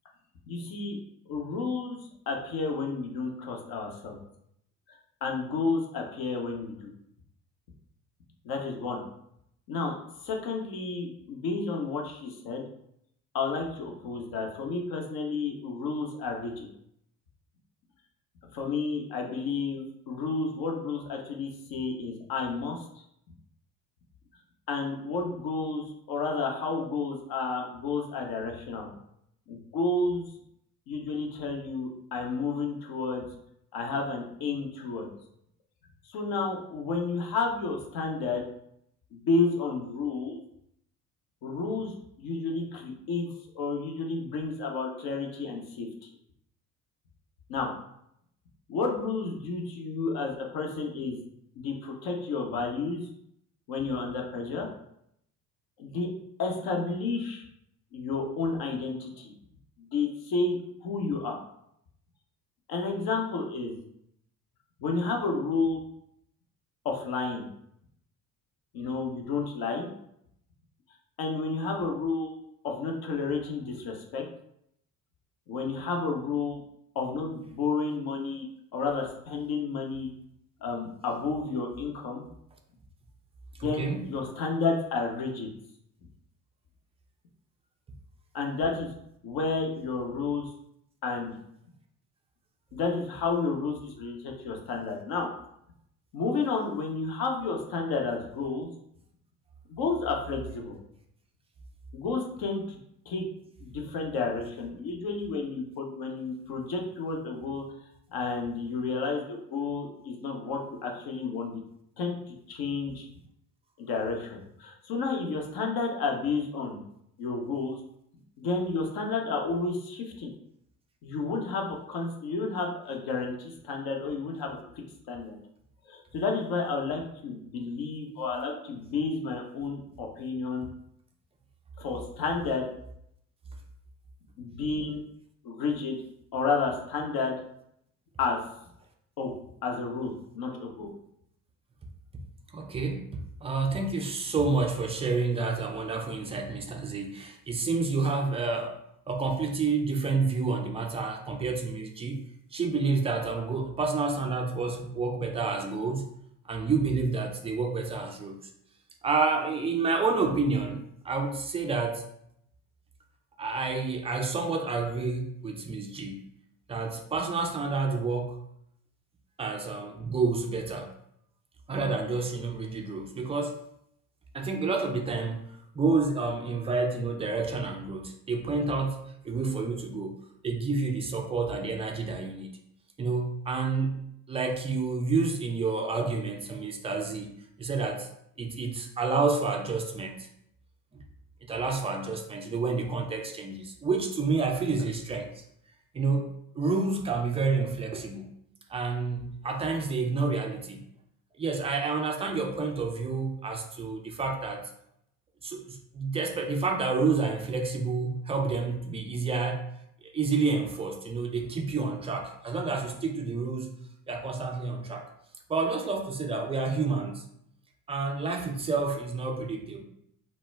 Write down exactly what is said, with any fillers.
You see, rules appear when we don't trust ourselves, and goals appear when we do. That is one. Now, secondly, based on what she said, I would like to oppose that. For me personally, rules are rigid. For me, I believe rules, what rules actually say is I must, and what goals, or rather, how goals are, goals are directional. Goals usually tell you I'm moving towards, I have an aim towards. So now, when you have your standard based on rules, rules usually creates or usually brings about clarity and safety. Now, what rules do to you as a person is they protect your values when you're under pressure, they establish your own identity, they say who you are. An example is when you have a rule of lying, you know, you don't lie, and when you have a rule of not tolerating disrespect, when you have a rule of not borrowing money or rather spending money um, above your income, then okay, your standards are rigid, and that is where your rules and that is how your rules is related to your standard. Now, moving on, when you have your standard as goals, goals are flexible. Goals tend to take different direction. Usually, when you put, when you project towards a goal and you realize the goal is not what you actually want, you tend to change direction. So now, if your standards are based on your goals, then your standards are always shifting. You won't have a constant, you don't have a guaranteed standard, or you won't have a fixed standard. So that is why I would like to believe, or I like to base my own opinion for standard being rigid, or rather standard as oh, as a rule, not a goal. Okay. Uh, thank you so much for sharing that uh, wonderful insight, Mister Z. It seems you have uh, a completely different view on the matter compared to Miss G. She believes that um, go- personal standards was work better as goals, and you believe that they work better as rules. Uh, in my own opinion, I would say that I I somewhat agree with Miss G that personal standards work as um, goals better rather than just you know rigid rules, because I think a lot of the time goals um invite you know direction and growth. They point out a way for you to go. They give you the support and the energy that you need. You know, and like you used in your argument, Mister Z, you said that it, it allows for adjustment. It allows for adjustment, you know, when the context changes, which to me I feel is a strength. You know, rules can be very inflexible and at times they ignore reality. Yes, I, I understand your point of view as to the fact that so, despite the fact that rules are inflexible, help them to be easier, easily enforced. You know, they keep you on track. As long as you stick to the rules, you are constantly on track. But I'd just love to say that we are humans, and life itself is not predictable.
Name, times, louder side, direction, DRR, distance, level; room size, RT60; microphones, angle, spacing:
voice 1, 0.5-1.0 1.3-4.2 5.2-6.9 8.4-9.0 9.7-9.9 10.2-12.7 13.3-16.7 18.5-22.8 24.7-28.9 29.5-30.3 30.9-33.3 33.7-35.1 36.0-38.5 39.1-40.4 41.4-41.9 42.2-43.3 43.5-46.1 47.5-47.7 48.7-51.2 51.6-53.1 53.7-54.7 55.8-56.1 56.4-57.4 57.9-59.3 59.8-61.4 62.7-63.8 64.8-65.8 66.8-67.5 68.7-69.9 71.2-72.4 72.6-74.3 75.5-76.6 76.9-78.5 78.7-80.1 80.6-82.2 83.6-85.5 88.3-88.9 89.2-90.5 91.0-91.4 92.7-95.3 96.1-98.7 99.7-100.8 101.9-102.8 103.1-103.3 103.6-107.6 108.1-111.6 112.0-113.1 113.8-116.8 117.2-117.8 118.4-120.3 121.0-125.4 125.9-130.7 131.8-132.7 134.4-135.0 135.4-136.0 136.3-137.4 138.2-138.4 139.2-139.4 139.6-140.9, left 4 dB, 55° left, 2 dB, 0.7 m, -31 dB
voice 2, 83.6-84.0 142.5-148.8 149.1-152.2 152.5-156.1 156.5-158.4 159.0-162.0 163.4-166.3 166.7-168.4 169.4-170.9 171.7-173.6 174.3-175.5 175.7-182.6 183.0-187.3 187.6-188.1 188.4-190.3 190.9-191.0 191.5-195.4 195.9-198.4 198.7-200.9 201.4-204.7 205.4-209.7 210.0-213.8 214.1-215.1 215.5-217.2 217.9-219.8, right 4 dB, 15° right, 3 dB, 0.3 m, -29 dB
2.1 x 2.0 x 3.2 m, 0.73 s
hypercardioid pair, 55°, 45 cm